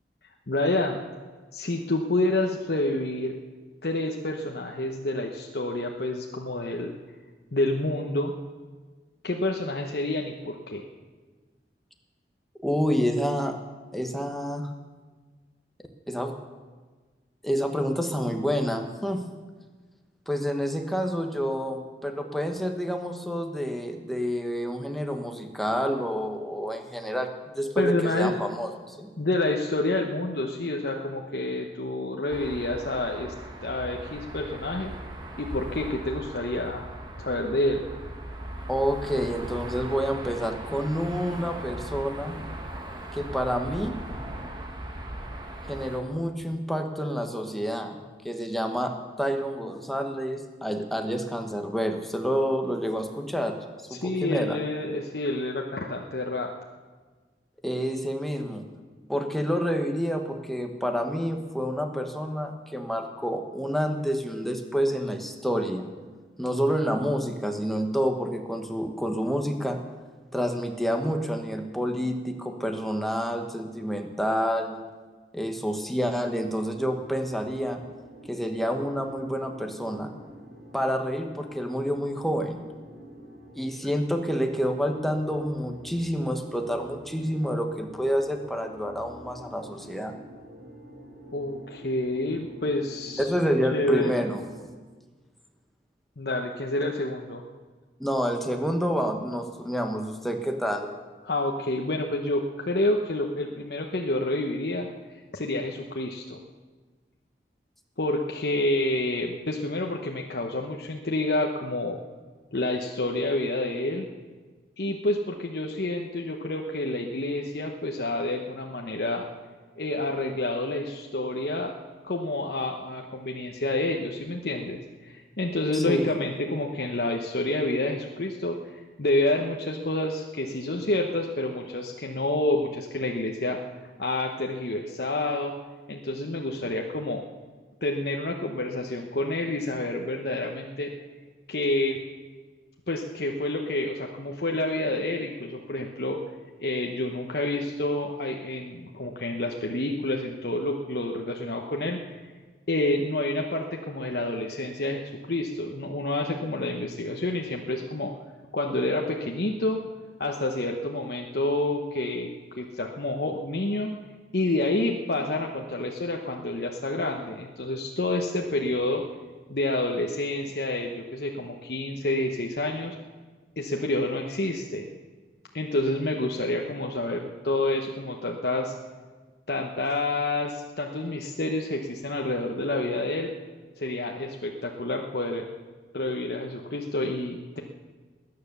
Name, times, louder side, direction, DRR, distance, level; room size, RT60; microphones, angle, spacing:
voice 1, 0.5-1.0 1.5-3.4 3.8-7.0 7.5-8.3 9.2-10.9 27.8-28.3 29.2-33.3 33.6-34.9 35.4-36.9 37.2-37.9 53.9-56.5 91.3-93.3 93.7-94.1 96.2-97.4 101.2-104.9 105.3-106.4 108.0-112.0 112.5-114.1 114.8-119.2 119.8-121.7 122.0-133.6 134.0-135.5 135.9-137.2 137.8-140.9 141.5-142.0 142.9-146.2 146.6-152.0 152.7-158.1 158.5-159.8 160.2-162.3 162.6-163.9 164.3-169.0 169.5-172.9 173.6-174.9 175.5-178.7 179.5-183.3 183.8-185.4 185.9-187.6, left 2 dB, 60° left, 1 dB, 1.0 m, -28 dB
voice 2, 12.6-13.6 13.9-14.7 16.1-16.4 17.4-19.2 20.3-29.1 38.7-42.3 43.1-43.9 45.7-48.0 48.2-53.6 53.9-54.6 57.6-58.7 59.1-65.9 66.4-69.8 70.3-74.9 75.3-77.8 78.3-80.1 80.7-82.6 83.6-90.2 93.2-94.5 98.0-100.9 125.7-126.2, equal, ahead, 4 dB, 1.2 m, -28 dB
sound 1, 32.3-46.0, right 1 dB, 25° right, 1.5 m, -39 dB
sound 2, 76.7-94.6, equal, 80° right, 3.8 m, -48 dB
20.0 x 9.7 x 6.7 m, 1.4 s
head